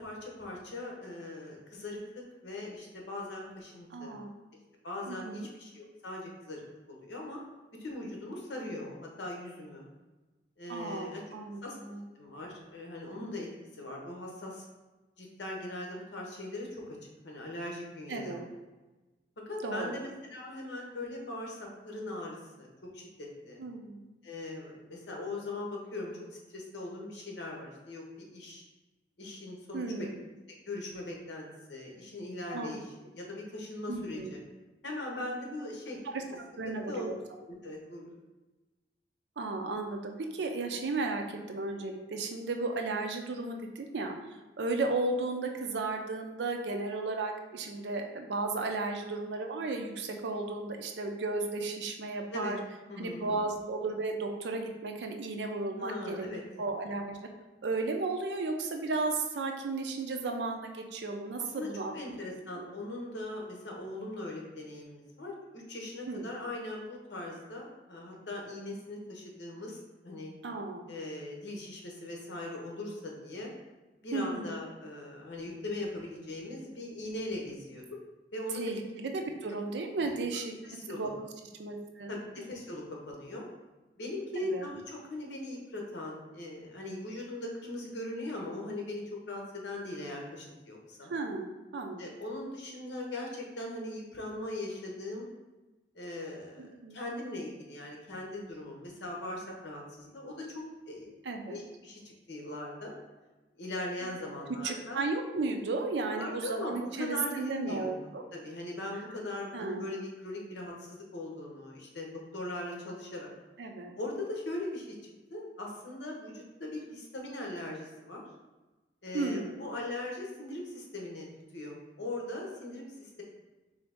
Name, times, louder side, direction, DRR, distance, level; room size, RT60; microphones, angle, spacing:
voice 1, 0.0-2.0 2.4-4.2 4.8-6.6 6.9-7.4 7.8-9.9 10.6-11.2 11.6-11.8 12.2-14.7 15.2-18.4 19.4-23.6 24.2-28.0 28.3-28.6 29.2-30.1 30.7-34.2 34.8-36.4 36.6-37.1 37.5-38.1 52.3-52.5 52.9-53.3 55.8-56.4 61.4-70.3 70.9-73.5 74.0-77.8 78.3-78.7 80.0-80.1 80.6-81.1 82.1-83.5 84.0-91.1 92.0-95.3 95.9-101.1 101.5-102.9 103.6-105.0 106.1-113.3 114.0-114.9 115.3-118.2 119.0-121.3 121.5-123.2, left 1 dB, 85° left, -1 dB, 0.9 m, -40 dB
voice 2, 3.9-4.3 5.1-5.5 10.7-12.1 18.1-18.4 19.6-19.9 23.6-24.0 29.7-30.1 32.5-32.8 33.9-34.3 36.1-36.2 36.6-37.2 39.4-44.1 44.6-52.6 53.0-56.3 56.6-57.2 57.6-61.9 62.3-62.6 66.1-66.3 70.4-70.8 74.1-74.5 78.5-80.5 80.9-81.1 81.6-82.5 84.5-84.7 91.1-91.5 91.7-92.1 96.6-97.0 101.2-101.6 104.6-108.2 109.5-109.9 113.6-113.9 119.1-119.5, right 3 dB, 80° right, 4 dB, 0.5 m, -34 dB
3.8 x 2.7 x 3.4 m, 1.1 s
head